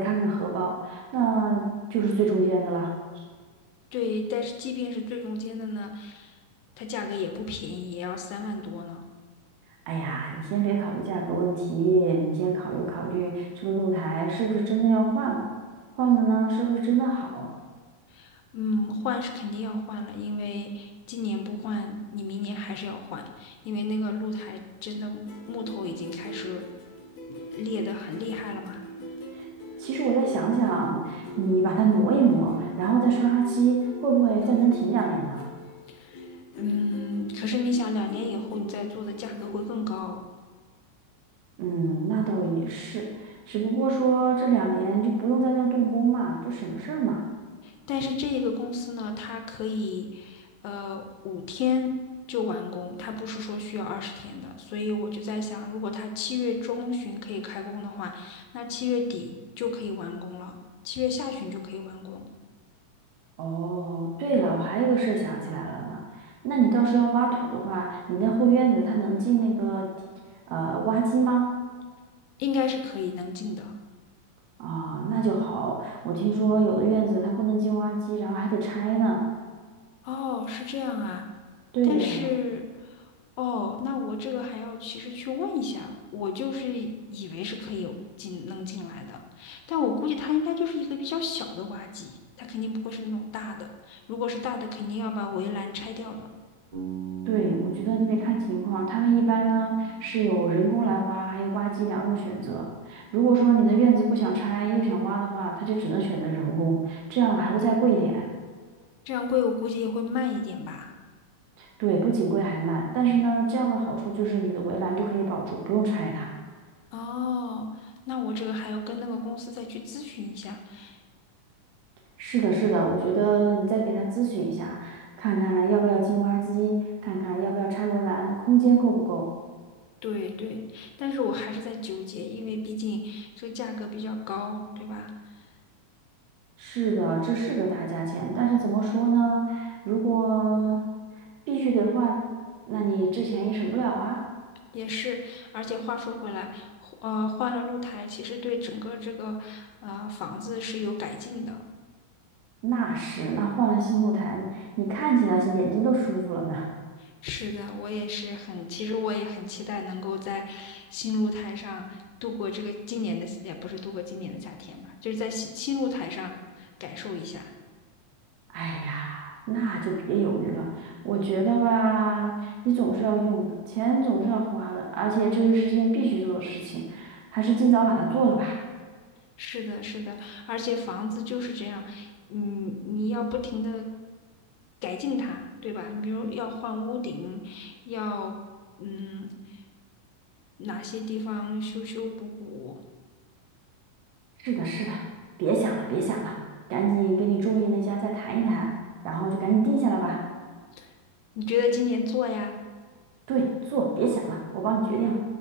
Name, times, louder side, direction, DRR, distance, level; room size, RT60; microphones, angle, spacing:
voice 1, 0.0-2.9 9.9-15.5 16.0-17.5 29.8-35.5 41.6-47.2 63.4-69.9 70.5-71.6 74.6-79.3 81.7-82.2 97.3-108.3 111.6-116.4 122.2-129.3 136.6-140.9 141.5-142.2 142.7-144.2 152.6-156.7 168.5-178.6 194.4-195.0 195.4-196.4 196.7-198.7 199.0-200.2 203.3-205.2, right 5 dB, 75° right, 0 dB, 1.6 m, -25 dB
voice 2, 3.9-6.3 6.8-9.0 18.1-25.2 25.5-26.7 27.3-28.8 35.9-36.3 36.6-40.2 47.6-52.0 52.3-60.6 60.9-62.3 72.4-73.7 80.0-81.3 81.8-82.6 83.4-96.3 109.1-110.9 116.9-121.0 130.0-135.1 144.7-151.6 157.0-167.5 179.4-183.9 184.8-188.4 188.8-189.6 190.6-192.8 200.8-200.9 201.4-202.6, left 4 dB, 90° left, 5 dB, 2.3 m, -32 dB
sound 1, 25.2-40.0, left 1 dB, 70° left, 1.6 m, -41 dB
Bass guitar, 96.7-100.8, right 9 dB, 30° right, 0.8 m, -39 dB
7.6 x 5.6 x 2.7 m, 1.5 s
omnidirectional pair, 4.0 m